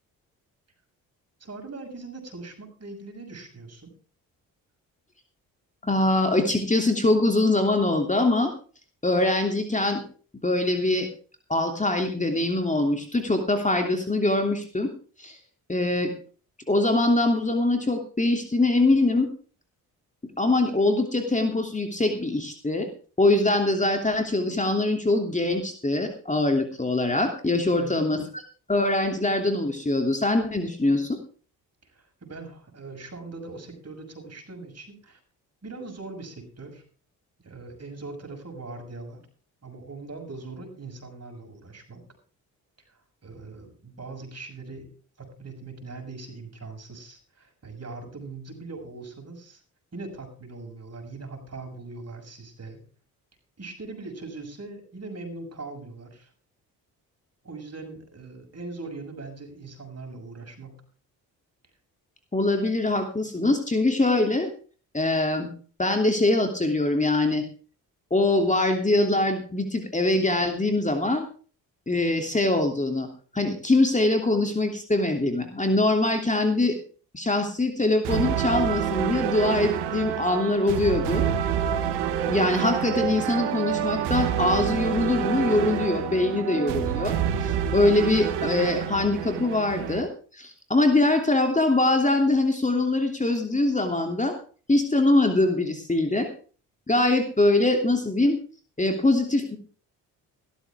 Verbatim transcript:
Çağrı merkezinde çalışmakla ilgili ne düşünüyorsun? Aa, açıkçası çok uzun zaman oldu ama öğrenciyken böyle bir altı aylık deneyimim olmuştu. Çok da faydasını görmüştüm. Ee, O zamandan bu zamana çok değiştiğine eminim ama oldukça temposu yüksek bir işti. O yüzden de zaten çalışanların çoğu gençti ağırlıklı olarak. Yaş ortalaması öğrencilerden oluşuyordu. Sen ne düşünüyorsun? Ben e, şu anda da o sektörde çalıştığım için biraz zor bir sektör. E, En zor tarafı vardiyalar. Ama ondan da zoru insanlarla uğraşmak. E, Bazı kişileri tatmin etmek neredeyse imkansız. Yani yardımcı bile olsanız yine tatmin olmuyorlar. Yine hata buluyorlar sizde. İşleri bile çözülse yine memnun kalmıyorlar. O yüzden e, en zor yanı bence insanlarla uğraşmak. Olabilir, haklısınız. Çünkü şöyle, e, ben de şeyi hatırlıyorum yani o vardiyalar bitip eve geldiğim zaman e, şey olduğunu, hani kimseyle konuşmak istemediğimi, hani normal kendi şahsi telefonum çalmasın diye dua ettiğim anlar oluyordu. Yani hakikaten insanın konuşmaktan ağzı yorulur mu? Yoruluyor, beyni de yoruluyor. Öyle bir e, handikapı vardı. Ama diğer taraftan bazen de hani sorunları çözdüğü zaman da hiç tanımadığım birisiyle gayet böyle nasıl diyeyim e, pozitif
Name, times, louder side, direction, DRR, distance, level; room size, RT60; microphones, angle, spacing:
voice 1, 1.4-3.9 27.7-28.0 31.8-35.2 35.6-36.8 37.4-39.2 39.6-42.0 42.9-44.9 45.2-49.6 49.9-52.8 53.6-56.3 57.4-60.8, right 3 dB, 40° right, 4 dB, 6.6 m, -41 dB
voice 2, 5.8-8.5 9.0-10.0 10.4-11.1 11.5-14.9 15.2-15.4 15.7-16.1 16.7-19.3 20.4-22.9 23.2-28.4 28.7-31.2 62.3-64.5 64.9-65.5 65.8-67.4 68.1-71.2 71.9-73.1 73.3-76.8 77.1-81.3 82.3-94.4 94.7-96.3 96.9-98.4 98.8-99.6, left 2 dB, 20° left, 4 dB, 2.9 m, -23 dB
sound 1, 78.0-90.0, right 9 dB, 85° right, 1.6 m, -27 dB
15.0 x 13.5 x 3.6 m, 0.40 s
supercardioid pair, 55°, 41 cm